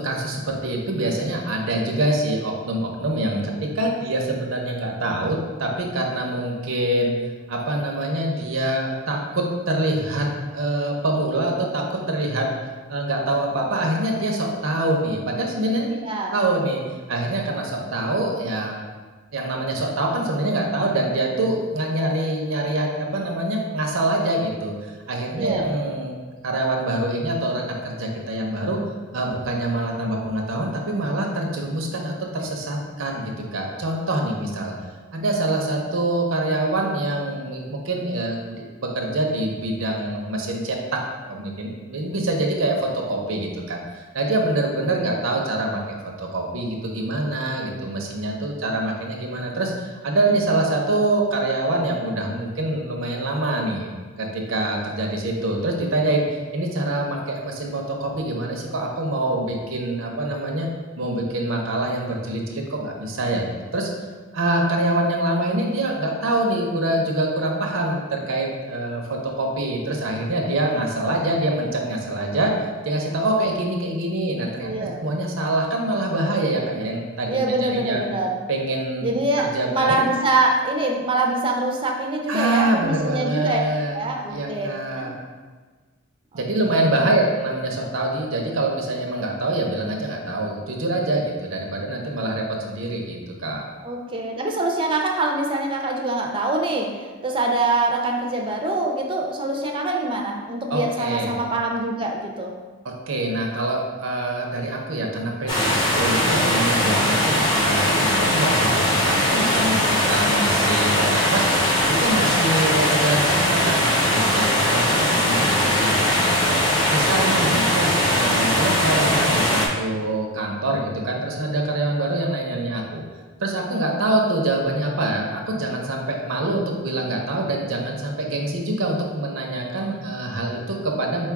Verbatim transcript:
Kasus seperti itu biasanya ada juga sih oknum-oknum yang ketika dia sebenarnya nggak tahu, tapi karena mungkin, apa namanya, dia takut terlihat, eee, pemula atau takut terlihat, eee, nggak tahu apa-apa, akhirnya dia sok tahu nih, padahal sebenarnya Iya. tahu nih. Akhirnya karena sok tahu, ya yang namanya sok tahu kan sebenarnya nggak tahu dan dia tuh nggak nyari nyari yang, apa namanya, ngasal aja gitu. Akhirnya yang Iya. karyawan baru ini atau rekan kerja kita yang baru, eee, bukannya malah nambah pengetahuan, tapi malah terjerumuskan atau tersesatkan gitu, Kak. Contoh nih misal, ada salah satu karyawan yang mi mungkin, eee, di bekerja di bidang mesin cetak, mungkin ini bisa jadi kayak fotokopi gitu kan. Nah dia bener-bener nggak tahu cara pakai fotokopi gitu gimana gitu, mesinnya tuh cara makainya gimana. Terus ada nih salah satu karyawan yang udah mungkin lumayan lama nih ketika kerja di situ, terus ditanyain, "Ini cara make mesin fotokopi gimana sih? Kok aku mau bikin, apa namanya, mau bikin makalah yang berjilid-jilid kok nggak bisa ya?" Gitu. Terus, eee, karyawan yang lama ini dia nggak tahu nih, ura juga kurang paham terkait, eee, fotokopi. Terus akhirnya dia ngasal aja, dia mencet ngasal aja, dia ngasih tahu, "Oh kayak gini kayak gini." Nah ternyata Iya. semuanya salah, kan malah bahaya ya, Kak, ya, Iya, tadinya bener bener jadinya bener. pengen Jadinya kerja malah bareng. bisa ini, malah bisa merusak ini juga ya, Ah, bener mesinnya juga ya, banget. ya? Iya, Oke oke. Kak. Jadi lumayan bahaya yang namanya sok tahu nih. Jadi kalau misalnya emang nggak tahu ya bilang aja nggak tahu, jujur aja gitu, daripada nanti malah repot sendiri gitu, Kak. Oke, tapi solusinya Kakak kalau misalnya Kakak juga nggak tahu nih, terus ada rekan kerja baru gitu, solusinya Kakak gimana? Untuk biar Oke. sama-sama paham juga gitu? Oke, nah kalau, eee, dari aku ya karena prinsip aku itu pengen banget tuh supaya semuanya gitu, walaupun kita masih apa, itu masih menjalankan apa, masih harusnya semuanya masih bisa gitu. Misal nih kita ngobrol ngobrol di satu kantor gitu kan, terus ada karyawan baru yang nanya-nanya aku, terus aku nggak tahu tuh jawabannya apa, aku jangan sampai malu untuk bilang nggak tahu dan jangan sampai gengsi juga untuk menanyakan, eee, hal itu kepada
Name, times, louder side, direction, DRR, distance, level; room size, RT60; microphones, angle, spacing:
voice 1, 0.0-7.1 7.5-10.3 10.5-12.5 12.9-15.9 16.3-16.8 17.1-18.8 19.3-26.2 26.4-28.8 29.1-34.7 35.1-41.0 41.2-53.9 54.2-60.7 61.0-63.4 63.7-63.9 64.3-72.5 72.8-78.0 78.5-79.1 79.4-80.0 82.3-84.0 84.2-85.1 86.3-93.6 100.7-101.3 103.1-116.6 116.9-123.0 123.4-131.3, right 1 dB, 90° right, 0 dB, 0.6 m, -25 dB
voice 2, 15.8-16.3 25.4-25.7 74.6-75.0 77.3-78.3 79.0-83.6 83.9-84.7 84.9-85.1 86.3-87.2 93.8-102.5, right 2 dB, 25° right, 1 dB, 0.4 m, -24 dB
sound 1, 105.5-119.7, equal, 20° left, 0.7 m, -20 dB
4.4 x 2.3 x 4.5 m, 1.4 s
head